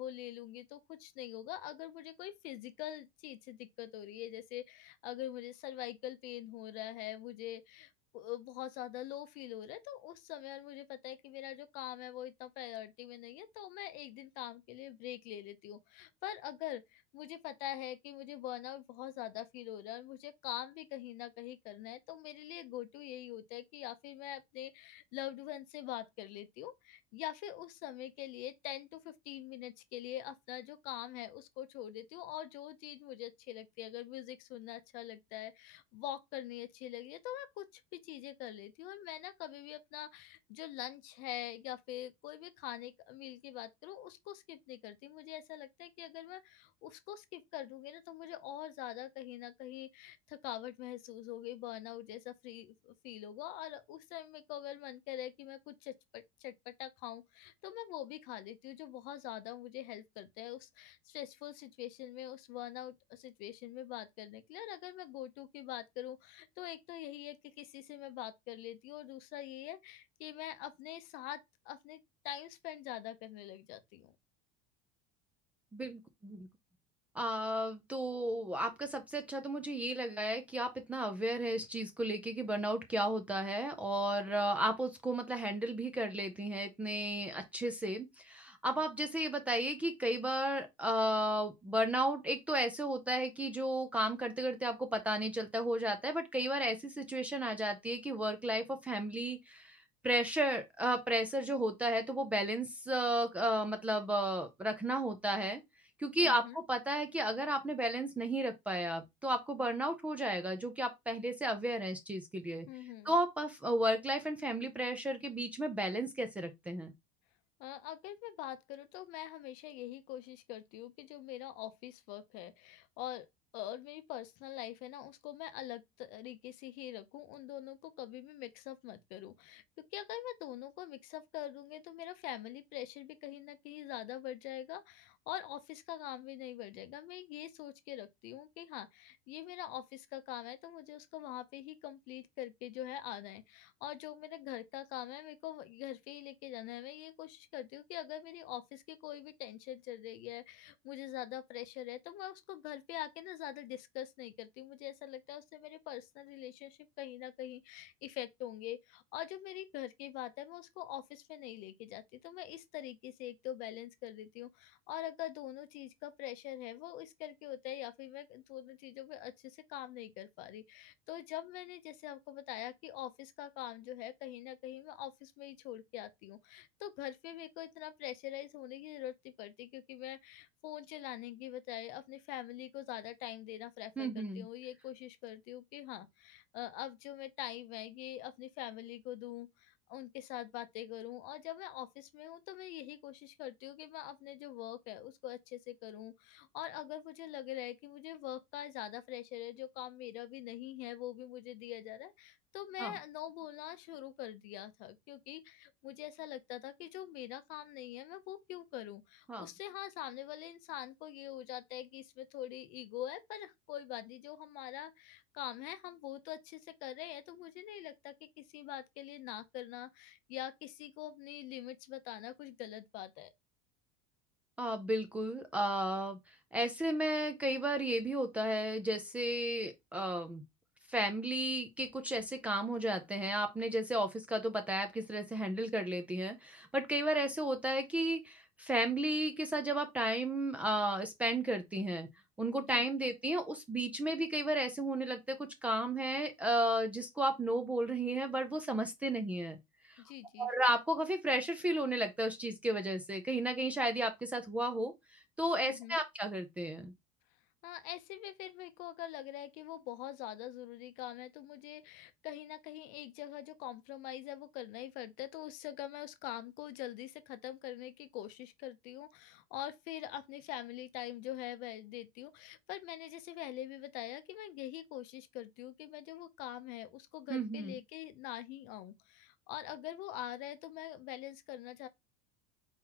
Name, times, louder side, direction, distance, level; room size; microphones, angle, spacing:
voice 1, 0.0-74.1 106.2-106.6 112.7-113.2 117.6-123.3 123.5-129.6 129.9-223.3 242.6-242.9 250.0-250.5 255.6-256.0 257.6-281.9, left 13 dB, 45° left, 0.6 m, -44 dB
voice 2, 75.7-76.5 77.2-99.8 100.0-105.6 106.0-112.7 113.1-116.9 184.0-184.4 202.8-202.9 209.3-209.5 224.6-226.2 226.5-230.4 230.9-242.1 242.4-249.6 249.9-250.0 250.4-256.9 277.3-277.7, right 1 dB, 5° right, 0.3 m, -33 dB
4.4 x 3.8 x 2.8 m
cardioid pair, 175°, 20 cm